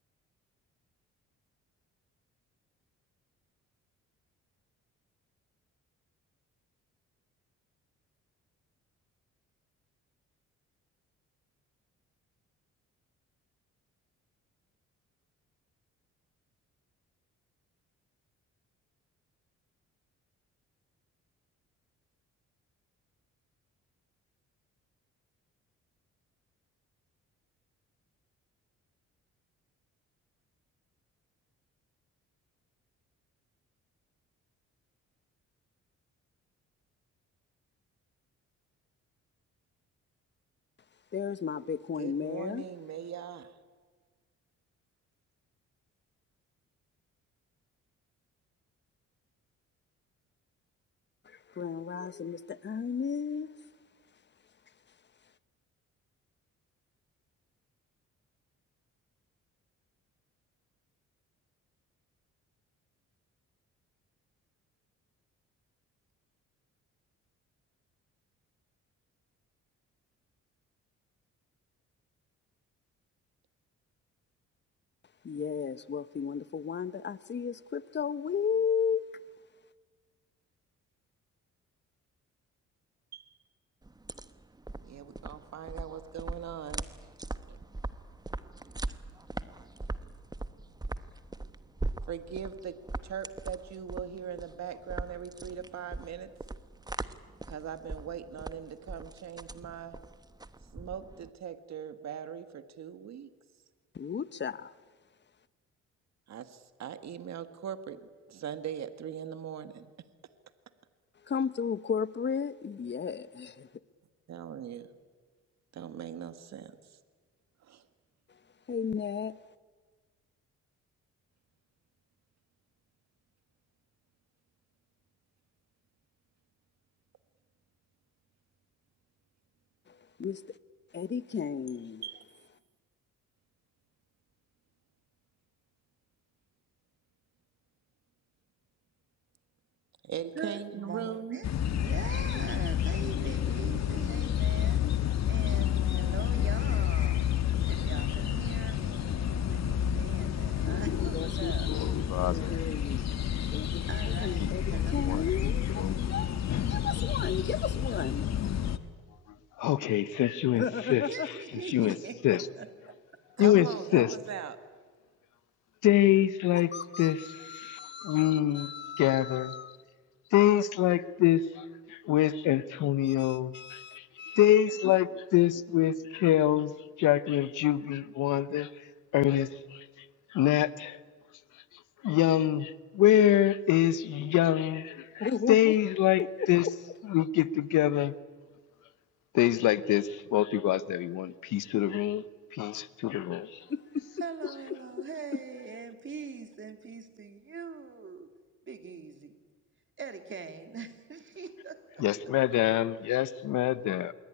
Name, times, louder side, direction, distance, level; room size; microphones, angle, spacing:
voice 1, 41.1-42.6 51.2-53.5 75.2-79.0 103.9-104.7 111.2-113.7 118.7-119.4 129.9-130.4 130.9-132.0 151.1-151.5 151.9-152.1 152.3-153.1 153.5-158.5 160.5-161.3 166.5-169.7 173.0-175.0 185.2-185.7 186.2-186.7 193.6-194.2 195.0-195.1 195.3-195.4, left 7 dB, 35° left, 1.0 m, -34 dB
voice 2, 42.0-43.5 83.1-83.3 84.8-86.8 92.1-92.8 93.0-96.3 97.5-100.0 100.7-103.3 106.3-109.9 114.3-114.9 115.7-116.7 117.6-117.8 132.0-132.1 140.0-141.4 163.4-164.6, right 8 dB, 60° right, 1.8 m, -40 dB
sound 1, 83.8-101.3, right 2 dB, 15° right, 1.1 m, -40 dB
voice 3, 140.3-141.5 141.8-144.8 145.3-147.4 147.7-149.2 149.5-151.7 153.9-155.2 161.1-163.0 194.2-198.3 198.7-199.3 200.0-202.0, right 5 dB, 40° right, 2.7 m, -42 dB
sound 2, 141.4-158.8, left 10 dB, 60° left, 1.5 m, -30 dB
voice 4, 152.1-152.6 154.4-154.8 155.1-155.5 155.8-156.0 159.6-160.6 160.9-161.0 161.7-162.0 162.2-162.4 163.4-163.7 163.9-164.1 165.8-166.7 167.0-169.5 170.3-174.0 174.4-176.7 177.0-178.7 179.1-179.8 180.3-181.0 182.0-185.1 185.5-186.2 186.5-186.7 187.1-188.1 189.3-192.2 192.5-193.6 202.0-204.1, left 13 dB, 85° left, 1.0 m, -25 dB
26.5 x 23.0 x 10.0 m
cardioid pair, 90°, 30 cm